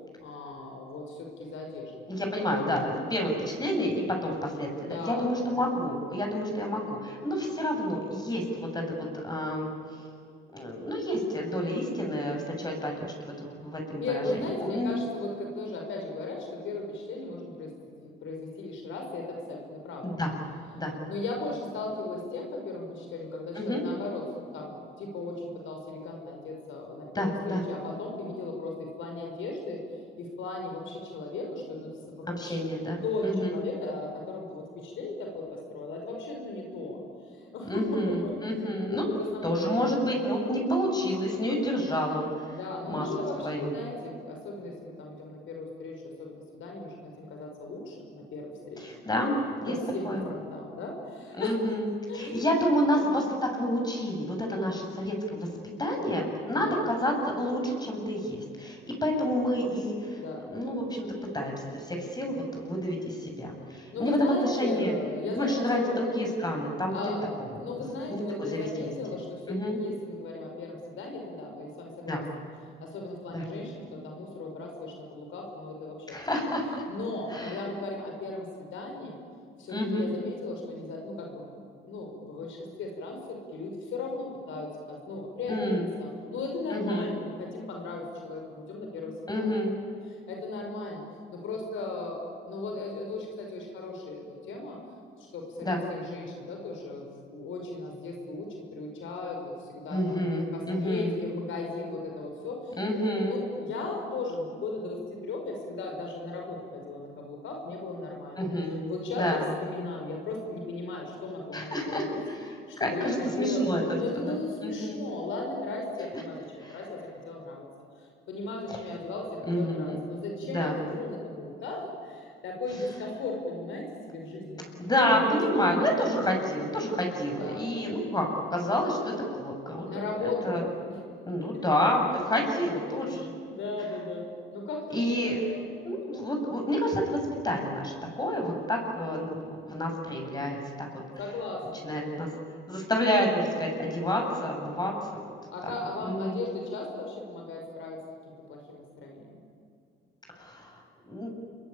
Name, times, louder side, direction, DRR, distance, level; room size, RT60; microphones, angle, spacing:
voice 1, 0.2-2.1 4.8-5.5 14.0-20.2 21.0-29.8 30.2-32.6 33.0-37.0 37.3-39.8 42.5-48.8 49.7-51.6 52.1-52.5 52.9-53.2 56.5-56.8 60.1-60.5 63.9-66.1 66.8-72.2 72.8-76.2 76.9-79.2 79.6-89.6 90.3-91.0 91.3-94.8 95.2-100.3 100.5-108.5 108.9-112.2 112.7-113.7 113.9-117.0 117.2-117.7 118.3-124.7 125.0-125.9 127.3-127.8 129.8-130.6 130.9-131.0 132.9-134.2 134.5-135.7 141.2-141.9 145.5-148.0 148.2-149.3, left 3 dB, 80° left, 2 dB, 5.6 m, -36 dB
voice 2, 2.1-9.7 10.5-14.9 20.0-20.3 20.8-20.9 23.6-23.8 27.1-27.6 32.3-33.6 37.7-39.0 39.4-42.6 42.9-43.1 43.4-43.7 48.8-49.8 50.0-50.3 51.4-51.9 52.1-55.5 55.8-60.2 60.5-61.1 61.3-64.9 65.3-67.1 67.8-68.9 69.5-69.8 72.1-72.2 73.3-73.4 76.1-76.8 77.3-77.6 79.7-80.1 85.5-85.9 86.7-87.1 89.3-89.8 95.6-95.8 99.9-101.1 102.8-103.4 108.4-108.8 109.2-109.5 111.5-112.0 112.8-114.0 114.2-114.4 114.6-115.0 116.6-116.8 119.5-120.0 120.5-120.8 124.8-129.9 130.4-130.7 131.3-133.3 134.9-135.4 135.8-141.0 141.8-142.3 142.7-145.2 145.6-145.7 146.0-146.4 150.3-151.3, equal, 20° left, 2 dB, 7.1 m, -29 dB
27.5 x 22.5 x 8.9 m, 2.3 s
cardioid pair, 90°, 20 cm